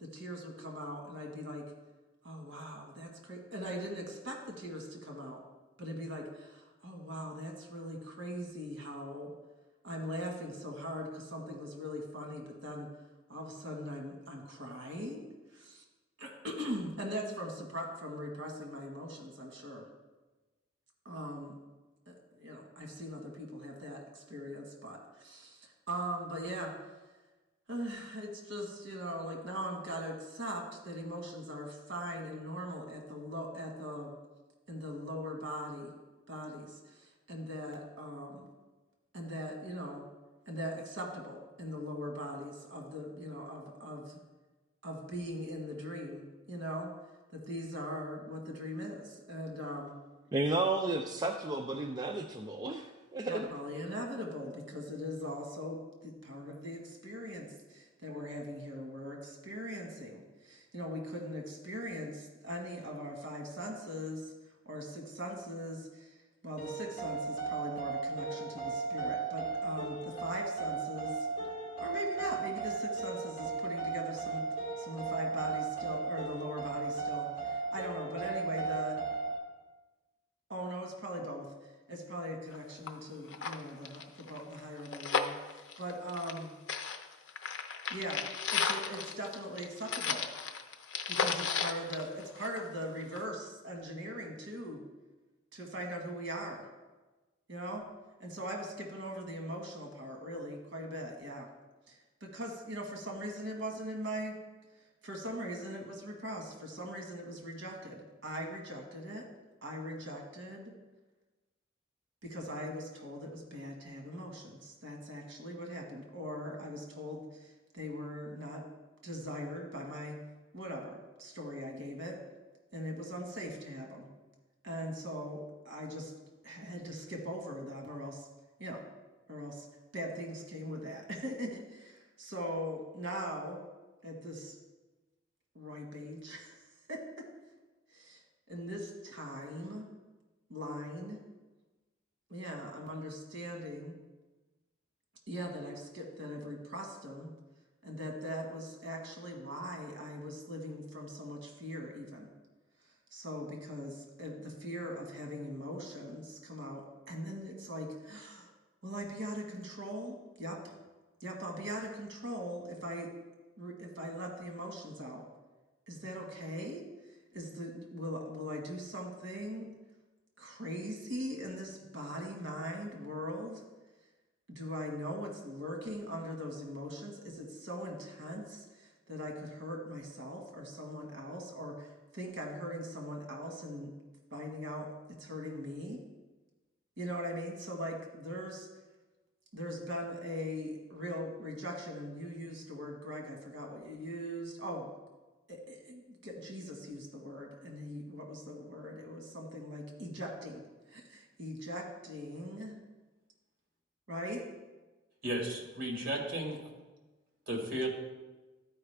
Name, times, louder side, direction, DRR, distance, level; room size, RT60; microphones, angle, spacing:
voice 1, 0.0-1.6 2.2-5.4 5.8-9.3 9.8-12.9 13.3-15.2 15.5-15.8 16.2-19.8 21.0-21.6 22.1-25.6 25.9-26.7 27.7-34.1 34.7-35.9 36.3-36.8 37.3-38.5 39.1-40.1 40.5-44.2 44.8-46.9 47.3-50.0 53.3-64.3 64.6-66.1 66.4-71.2 71.8-74.4 74.8-79.0 80.5-81.5 81.9-86.5 87.9-88.2 88.5-90.2 91.1-94.8 95.5-96.7 97.5-97.8 98.2-101.5 101.9-104.4 105.0-109.3 109.6-110.7 112.2-117.2 117.7-118.6 119.0-120.2 120.5-122.2 122.7-124.1 124.6-126.1 126.4-128.2 128.6-128.8 129.3-129.7 129.9-133.6 134.0-134.5 135.5-136.6 136.9-137.3 137.9-138.2 138.5-139.9 140.5-141.2 142.3-144.0 145.3-147.3 147.8-152.3 153.1-158.5 158.8-160.8 161.2-163.1 163.6-165.2 165.9-166.9 167.3-169.7 170.4-173.6 174.5-181.9 182.1-183.9 184.3-184.9 185.2-186.0 187.0-188.7 189.5-194.9 195.5-200.6 200.9-202.8 204.1-204.5, equal, 70° right, 1 dB, 1.4 m, -41 dB
voice 2, 50.3-53.5, right 2 dB, 20° right, 2 dB, 0.3 m, -33 dB
sound 1, 66.6-79.4, right 5 dB, 35° left, 2.2 m, -36 dB
sound 2, 82.5-82.6 82.9-83.0 83.3-86.4 86.7-92.8 93.2-93.3, left 6 dB, 80° left, 0.6 m, -34 dB
voice 3, 205.2-206.6 207.5-207.9, right 1 dB, 50° right, 0 dB, 1.7 m, -34 dB
13.0 x 4.8 x 3.3 m, 1.2 s
head